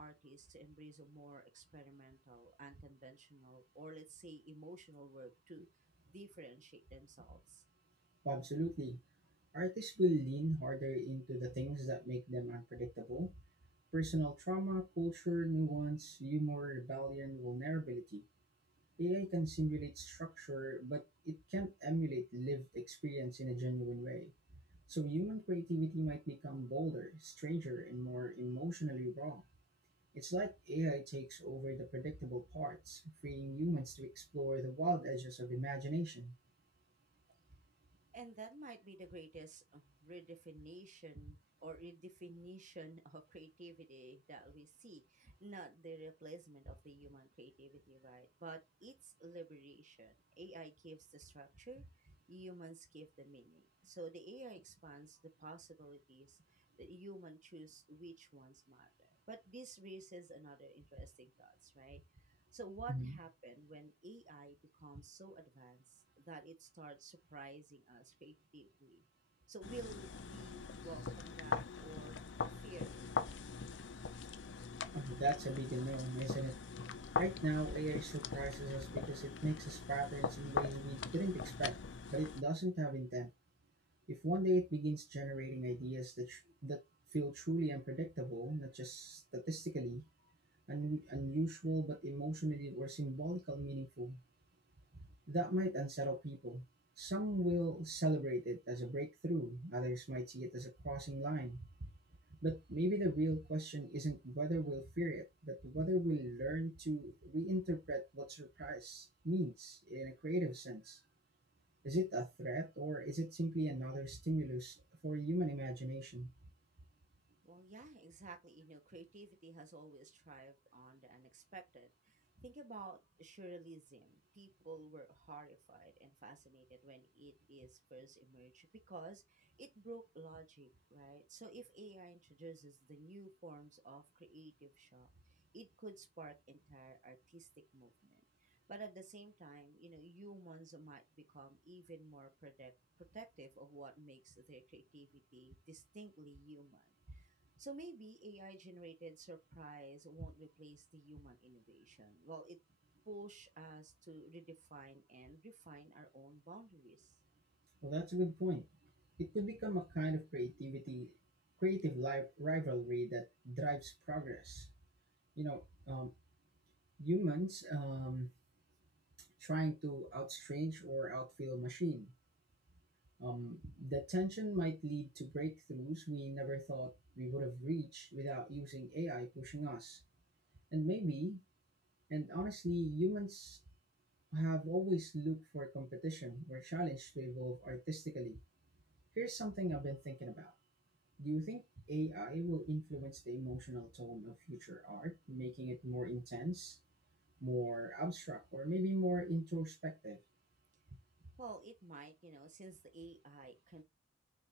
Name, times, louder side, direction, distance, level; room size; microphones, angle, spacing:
voice 1, 0.0-5.7 6.0-7.6 38.1-51.8 52.3-62.0 62.5-65.8 66.2-69.0 69.5-72.2 72.5-73.1 117.4-135.1 135.5-142.7 143.1-147.3 147.6-152.6 153.1-157.1 201.4-203.8, right 2 dB, 45° right, 1.6 m, -53 dB
voice 2, 8.2-9.0 9.5-13.3 13.9-18.2 19.0-24.3 24.9-29.4 30.1-36.3 62.9-63.1 74.9-76.6 77.2-81.8 82.1-83.3 84.1-86.8 87.1-90.0 90.7-94.2 95.3-96.6 97.0-101.6 102.4-111.0 111.8-116.3 157.8-158.6 159.2-161.1 161.6-164.7 165.4-166.1 167.0-168.3 169.4-172.1 173.2-180.0 180.7-181.4 182.1-183.6 184.3-188.4 189.2-190.5 191.2-196.8 197.4-200.2, right 1 dB, 60° right, 1.2 m, -39 dB
sound 1, 69.6-82.4, left 5 dB, 90° left, 0.7 m, -42 dB
6.2 x 4.4 x 4.3 m
head